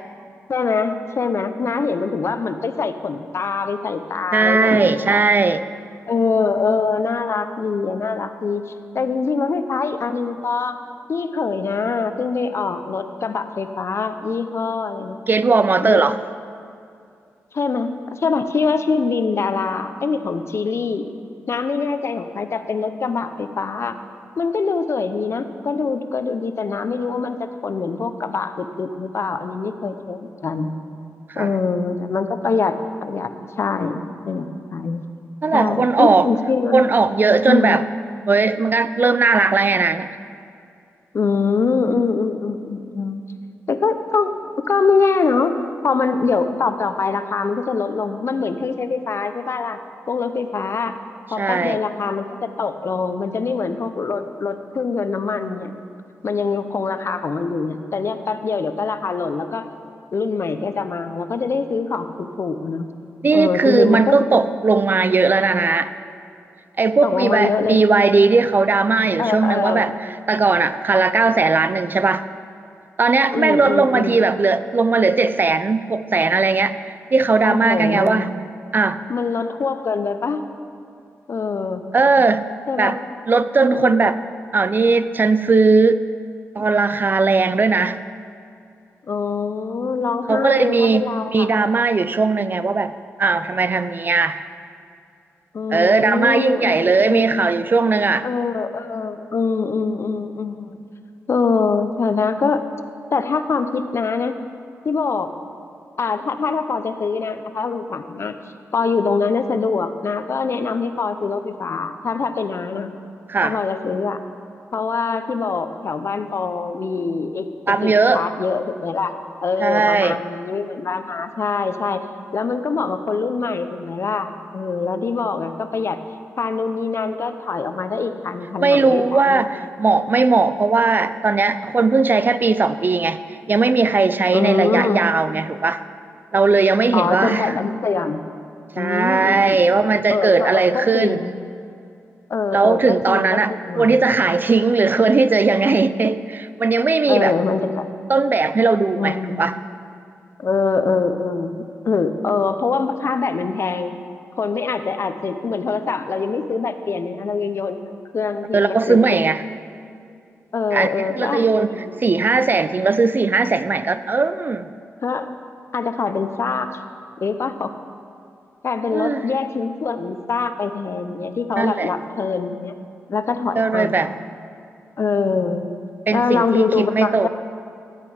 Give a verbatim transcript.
ใช่ไหมใช่ไหมน้าเห็นมันถึงว่ามันไปใส่ขนตาไปใส่ตาใช่อะไรอย่างเงี้ยใช่เออเออน่ารักดีอะน่ารักดีแต่จริงๆรถไฟฟ้าอีกอันหนึงก็พี่เคยนะเพิ่งไปออกรถกระบะไฟฟ้ายี่ห้ออะไรนะเกตวอลมอเตอร์เหรอใช่ไหมใช่ป่ะที่ว่าชื่อลินดาราไม่มีของจีลี่น้ำไม่แน่ใจของใครแต่เป็นรถกระบะไฟฟ้ามันก็ดูสวยดีนะก็ดูก็ดูดีแต่น้ำไม่รู้ว่ามันจะทนเหมือนพวกกระบะอึดๆหรือเปล่าอันนี้ไม่เคยเทสเหมือนกันเออค่ะแต่มันก็ประหยัดประหยัดใช่ประหยัดไปนั่นแหใช่ละคนอเอ้ยอกจริงๆคนออกเยอะจอืม นแบบเฮ้ยมันก็เริ่มน่ารักแล้วไงนะอืมอืมอืมอืมอืมอืมแต่ก็ก็ก็ไม่แน่เนาะพอมันเดี๋ยวต่อต่อไปราคามันก็จะลดลงมันเหมือนเครื่องใช้ไฟฟ้าใช่ป่ะล่ะพวกรถไฟฟ้าพอใช่แป๊บเดียวราคามันก็จะตกลงมันจะไม่เหมือนพวกรถรถเครื่องยนต์น้ำมันเนี่ยมันยังคงราคาของมันอยู่เนี่ยแต่เนี้ยแป๊บเดียวเดี๋ยวก็ราคาหล่นแล้วก็รุ่นใหม่ก็จะมาแล้วก็จะได้ซื้อของถูกๆเนาะเออนี่คืจอริงๆมันก็มันก็ตกลงมาเยอะแล้วนะนะไอ้พวก ตกลง b มาเยอะเลย บี วาย ดี ที่เขาดราม่าอเออยู่ช่วงเออนึงว่าแบบแต่ก่อนอะคันละเก้าแสนล้านหนึ่งใช่ปะตอนเนี้ยอืมแม่งลดลงมาอืมอืมทีแบบเหลือลงมาเหลือเจ็ดแสนหกแสนอะไรเงี้ยที่เขาดราโอ้โหม่ากันไงมันว่าอ่ะมันลดควบเกินไปปะเออเออแบบใช่ปะลดจนคนแบบอ้าวนี่ฉันซื้อตอนราคาแรงด้วยนะอ๋อร้องเขาไห้ก็เลยมีเลยว่าเป็นเรามีอ่ะดราม่าอยู่ช่วงหนึ่งไงว่าแบบอ้าวทำไมทำนี้อ่ะอืเออดราม่ายิ่งใหญ่เลมยมีข่าวอยู่ช่วงหนึ่งอ่ะเออเอออืมอืมอืมอืมเออฐานะก็แต่ถ้าความคิดนะนะที่บอกอ่าถ้าถ้าถ้าปอจะซื้อนะถ้าเราถามนะปออยู่ตรงนั้นน่ะสะดวกนะก็แนะนำให้ปอซื้อรถไฟฟ้าถ้าถ้าเป็นน้านะถ้าปอค่ะจะซื้ออ่ะเพราะว่าที่บอกแถวบ้านปอมีไอ้ไอ้จุดปั๊มเยอะชาร์จเยอะถูกไหมล่ะเออใชประมาณ่นี้ไม่เหมือนบ้านน้าใช่ใช่แล้วมันก็เหมาะกับคนรุ่นใหม่ถูกไหมล่ะเออแล้วที่บอกอ่ะก็ประหยัดค่านู่นนี่นั่นก็ถอยออกมาได้อีกคันคันใหม่ในไม่รู้ว่านั้นน่ะเหมาะไม่เหมาะเพราะว่าตอนเนี้ยคนเพิ่งใช้แค่ปีสองปีไงยังไม่มีใครใช้อืในระยะยาวมไงถูกปะเราเลยยังไม่อ๋อเห็นว่าจนแบตมันเสื่อมอืใช่มอืมว่ามันเออจะเกิดอะไรก็ก็จขึ้นริงเออแล้วถึงเออก็จริงตอนนั้นอ่ะก็จริงควรที่จะขายทิ้งหรือควรที่จะยังไงมันยังไม่เออมีแบบมันจะแบบต้นแบบให้เราดูอืไงถูกปะม เออเออเออเออเออเพราะว่าค่าแบตมันแพงคนไม่อาจจะอาจจะเหมือนโทรศัพท์เรายังไม่ซื้อแบตเปลี่ยนเลยนะเรายังโยนเครื่องทิ้งเออเราก็ซื้อใหม่ไง เอออาจจะเออก็อาจจะเราจะโยนสี่ห้าแสนทิ้งแล้วซื้อสี่ห้าแสนใหม่ก็เอมก็อาจจะขายเป็นซากหรือเปล่ากลายเป็นเอรถแยกอชิ้นส่วนเป็นซากไปแทนเนี่ยที่เขานั่นแหละหลับหลับเพลินเนี่ยแล้วก็ถอยมาก็เลยแบบเออเป็นก็ลองดูดูสิ่งที่คิดไม่ตก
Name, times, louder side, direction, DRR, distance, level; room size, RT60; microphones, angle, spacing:
voice 1, 0.5-5.3 6.1-10.8 11.1-15.2 15.8-16.1 17.5-21.0 21.5-24.0 24.4-30.7 31.4-33.3 33.6-35.0 35.5-36.9 37.4-37.9 41.1-43.2 43.7-44.3 44.7-45.6 45.8-49.8 50.1-50.9 51.3-55.7 56.2-59.7 60.1-62.9 63.3-64.4 67.0-68.1 69.2-69.9 73.3-74.2 77.4-78.3 79.1-80.4 81.3-81.9 82.7-83.0 83.7-84.0 89.1-91.5 95.5-97.6 98.2-100.8 101.3-102.6 103.1-104.4 104.8-105.3 106.0-108.3 108.7-112.9 113.4-114.2 114.7-119.1 119.4-122.0 122.3-124.3 124.5-126.0 126.4-129.4 134.3-135.0 136.9-138.2 138.8-139.6 140.1-141.4 142.3-143.9 147.1-147.9 148.9-149.5 150.4-153.9 154.4-159.0 160.5-161.4 161.7-162.0 165.0-165.3 165.7-166.8 167.2-167.7 168.6-172.7 173.1-174.0 175.0-175.7 176.1-177.3, left 4 dB, 55° left, 9 dB, 0.7 m, -23 dB
voice 2, 4.3-5.6 15.3-16.1 31.3-31.5 35.4-36.3 36.7-37.8 38.3-40.1 51.4-51.8 63.2-65.9 66.8-69.9 70.3-72.2 73.0-78.3 78.7-79.0 81.9-82.4 82.8-83.0 83.3-84.2 84.5-86.0 86.6-88.0 90.3-92.9 93.2-94.4 95.7-98.2 113.3-113.6 117.7-118.2 119.6-120.2 128.6-133.2 133.5-135.8 136.3-137.5 138.8-141.2 142.5-147.3 148.1-149.5 158.5-159.4 160.7-161.7 162.0-164.7 168.9-169.2 171.6-171.9 173.6-174.1 176.1-177.3, right 4 dB, 35° right, 13 dB, 0.5 m, -18 dB
13.5 x 8.4 x 5.0 m, 2.5 s
cardioid pair, 70°, 6 cm